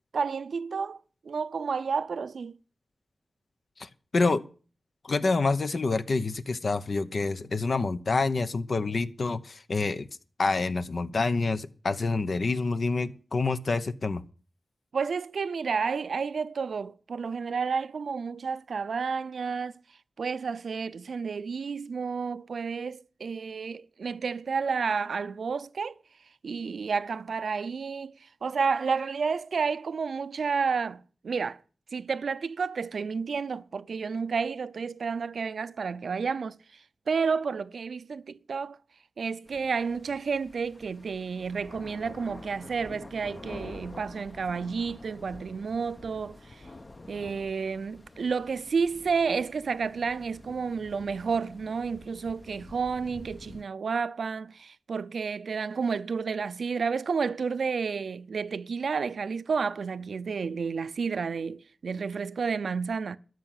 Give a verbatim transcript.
Calientito, no como allá, pero sí. Pero cuéntame más de ese lugar que dijiste que estaba frío, que es, es una montaña, es un pueblito, eh, ah, en las montañas, hace senderismo, dime cómo está ese tema. Pues es que mira, hay, hay de todo. Por lo general hay como muchas cabañas, puedes hacer senderismo, puedes eh, meterte a la, al bosque y acampar ahí. O sea, la realidad es que hay como mucha... Mira, si te platico, te estoy mintiendo, porque yo nunca he ido, estoy esperando a que vengas para que vayamos. Pero por lo que he visto en TikTok, es que hay mucha gente que te recomienda como qué hacer, ves que hay que paso en caballito, en cuatrimoto. Eh, lo que sí sé es que Zacatlán es como lo mejor, ¿no? Incluso que Joni, que Chignahuapan, porque te dan como el tour de la sidra. ¿Ves como el tour de, de tequila de Jalisco? Ah, pues aquí es de, de la sidra, de, del refresco de manzana.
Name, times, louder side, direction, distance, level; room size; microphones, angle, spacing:
voice 1, 0.1-2.6 14.9-19.8 20.2-25.9 26.4-31.6 31.9-38.8 39.2-46.7 47.1-63.2, right 5 dB, 85° right, 0.6 m, -31 dB
voice 2, 3.8-4.4 5.0-10.1 10.4-14.2, left 3 dB, 60° left, 0.9 m, -27 dB
sound 1, 39.5-53.6, left 2 dB, 35° left, 0.9 m, -48 dB
13.5 x 6.4 x 9.0 m
wide cardioid pair, 80°, 0 cm